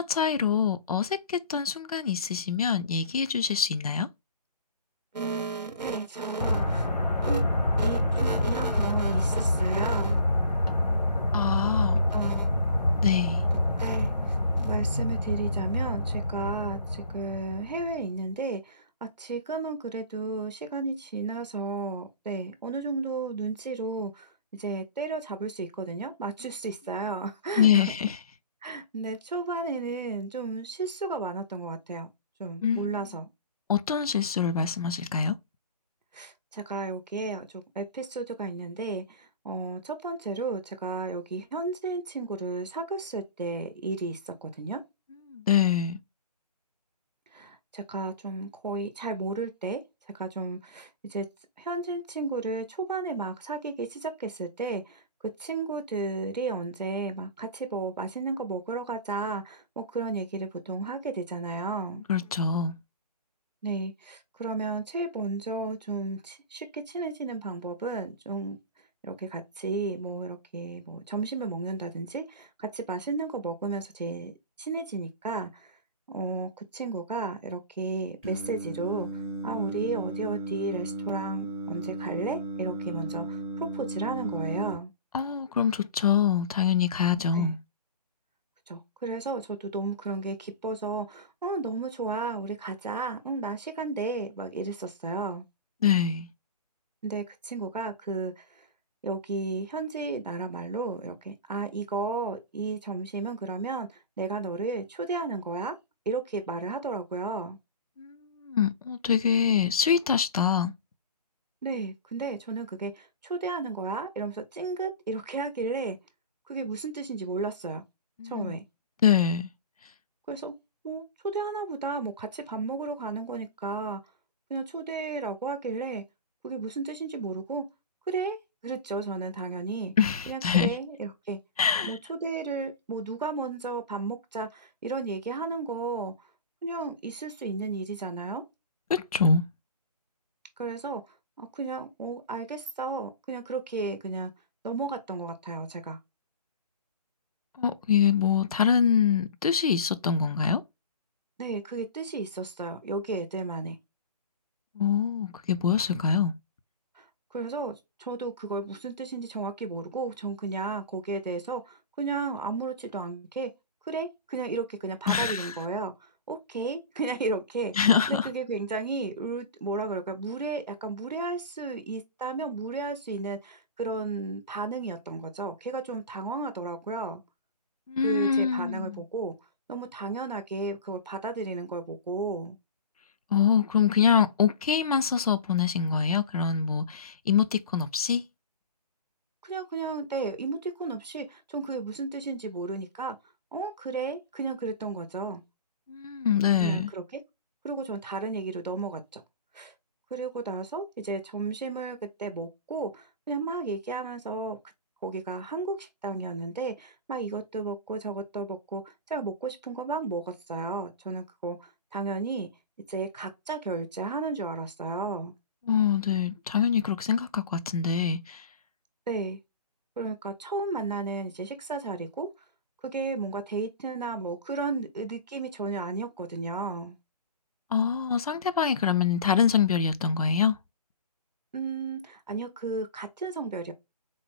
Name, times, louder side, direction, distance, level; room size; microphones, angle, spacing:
voice 1, 0.0-4.1 11.3-12.0 13.0-13.4 27.6-28.2 32.6-32.9 33.7-35.4 45.3-46.0 62.1-62.7 85.1-87.6 95.8-96.3 108.0-108.1 108.5-110.7 118.2-118.6 119.0-119.5 130.0-130.7 131.6-131.9 138.9-139.4 147.6-150.6 154.8-156.3 165.1-165.5 167.8-168.3 177.9-179.0 183.3-188.2 195.9-196.9 215.7-218.4 227.7-230.5, left 7 dB, 60° left, 0.4 m, -24 dB
voice 2, 5.1-6.9 7.2-7.4 7.8-10.3 12.1-12.5 13.8-24.3 24.6-27.9 28.6-32.1 32.4-33.3 36.1-37.5 37.7-44.8 47.3-49.8 50.1-51.3 51.6-55.0 55.4-62.0 63.6-68.6 69.0-74.3 74.6-75.7 76.1-84.9 87.3-87.5 88.7-95.4 97.0-98.6 99.0-105.7 106.1-107.6 111.6-116.0 116.5-117.8 118.2-118.6 120.3-120.6 120.8-121.0 121.3-124.0 124.5-126.0 126.4-127.6 128.1-128.4 128.6-129.9 130.3-131.4 131.8-136.1 136.6-138.4 140.6-141.0 141.4-144.3 144.6-146.0 151.4-153.8 157.0-157.1 157.3-163.5 163.9-177.2 178.0-179.3 179.7-182.6 189.4-193.2 193.5-195.4 196.6-197.2 197.6-199.2 199.5-199.7 200.1-204.6 205.0-212.5 212.9-215.3 219.1-219.4 220.0-222.3 222.9-227.0 231.5-233.7, right 3 dB, 85° right, 0.7 m, -33 dB
sound 1, 6.4-18.0, left 1 dB, 85° left, 1.1 m, -26 dB
Singing, 78.2-84.7, right 1 dB, ahead, 0.6 m, -35 dB
3.9 x 2.1 x 3.2 m
figure-of-eight pair, 160°, 21 cm